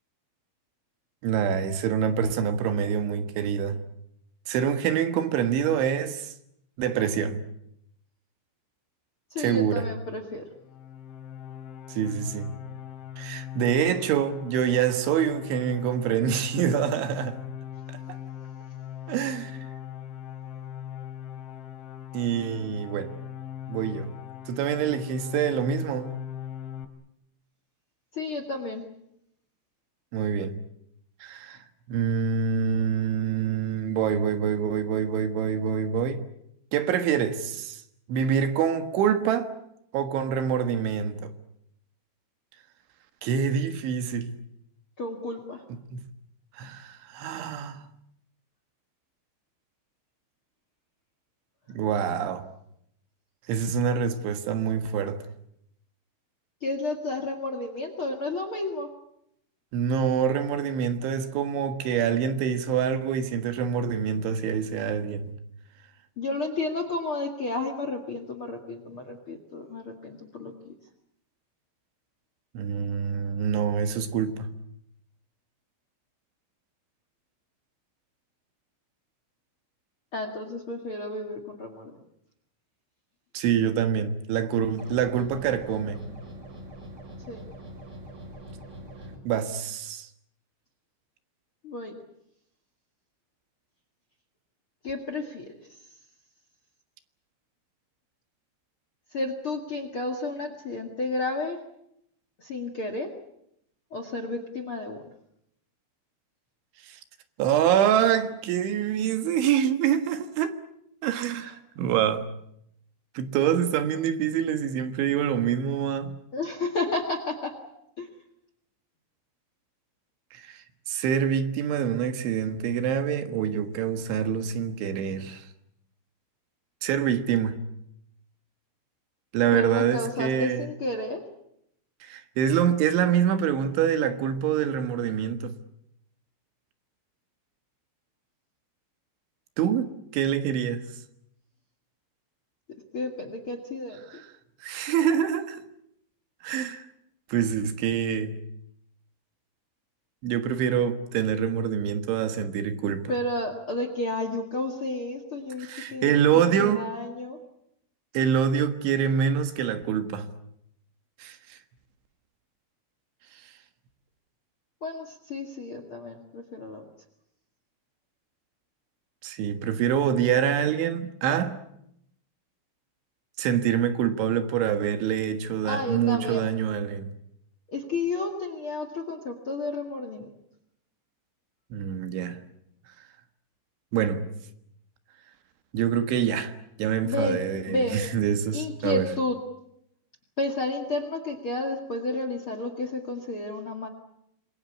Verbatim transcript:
Nah, y ser una persona promedio muy querida. Ser un genio incomprendido es depresión, Sí, yo segura. también prefiero. Sí, sí, sí. De hecho, yo ya soy un genio incomprendido. Y bueno, voy yo. ¿Tú también elegiste lo mismo? Sí, yo también. Muy bien. Mm, voy, voy, voy, voy, voy, voy, voy, voy, voy. ¿Qué prefieres? ¿Vivir con culpa o con remordimiento? Qué difícil. Con culpa. Wow. Esa es una respuesta muy fuerte. ¿Qué es la otra? Remordimiento, no es lo mismo. No, remordimiento es como que alguien te hizo algo y sientes remordimiento hacia ese alguien. Yo lo entiendo como de que, ay, me arrepiento, me arrepiento, me arrepiento, me arrepiento por lo que hice. Mm, no, eso es culpa. Ah, entonces prefiero vivir con remordimiento. Sí, yo también. La, cur- la culpa carcome. Sí, Vas. voy. ¿Qué prefieres? ¿Ser tú quien causa un accidente grave sin querer o ser víctima de uno? ¡Ah, qué difícil! Wow. Todos están bien difíciles y siempre digo lo mismo, ma. Ser víctima de un accidente grave o yo causarlo sin querer. Ser víctima. La Pero verdad es causaste sin que querer. es lo, es la misma pregunta de la culpa o del remordimiento. ¿Tú qué elegirías? Es que depende de qué accidente. Pues es que yo prefiero tener remordimiento a sentir culpa. Pero de que, ay, yo causé esto, yo hice que, El que hiciera odio, daño. el odio quiere menos que la culpa. Bueno, sí, sí, yo también prefiero lo mismo. Sí, prefiero odiar a alguien a sentirme culpable por haberle hecho da- Ah, yo mucho también. daño a alguien. Es que yo tenía otro concepto de remordimiento. Mm, ya. Bueno, yo creo que ya, ya me B, enfadé B, de, de esos. A ver. inquietud. Pesar interno que queda después de realizar lo que se considera una mala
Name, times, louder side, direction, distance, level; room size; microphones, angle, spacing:
voice 1, 1.2-3.8 4.5-6.3 6.8-7.4 9.4-9.9 11.9-12.6 13.2-17.4 17.9-18.0 19.1-19.6 22.1-23.1 23.7-24.1 24.5-26.1 30.1-30.6 31.2-36.2 36.7-37.8 38.1-39.5 39.9-41.3 43.2-44.4 45.9-46.0 46.5-47.8 51.7-52.5 53.5-55.2 59.7-65.3 72.6-74.5 83.3-86.0 89.3-90.1 106.8-107.0 107.4-110.5 111.0-112.3 113.2-116.1 120.3-125.5 126.8-127.6 129.3-130.7 132.0-135.6 139.6-140.9 144.1-144.3 144.6-145.6 146.4-146.9 147.3-148.4 150.2-153.1 155.6-156.9 158.1-160.3 161.2-161.6 169.2-171.6 173.4-177.1 181.7-182.4 183.9-184.2 185.7-186.5 186.8-189.1, right 8 dB, 80° right, 3.9 m, -26 dB
voice 2, 9.3-10.5 28.1-28.8 45.0-45.6 56.6-58.9 66.2-70.5 80.1-81.9 87.3-87.5 91.6-91.9 94.8-95.5 99.1-101.6 102.4-103.1 103.9-105.1 116.3-117.6 118.0-118.1 129.5-131.2 142.9-144.0 153.1-157.4 164.8-166.9 175.6-176.4 177.7-180.3 187.0-187.4 187.7-188.0 188.5-189.4 190.4-193.9, left 2 dB, 45° left, 1.9 m, -31 dB
sound 1, 10.6-26.9, left 10 dB, 85° left, 4.2 m, -40 dB
sound 2, 84.8-89.2, equal, 30° right, 5.6 m, -43 dB
27.0 x 21.5 x 8.5 m
omnidirectional pair, 5.3 m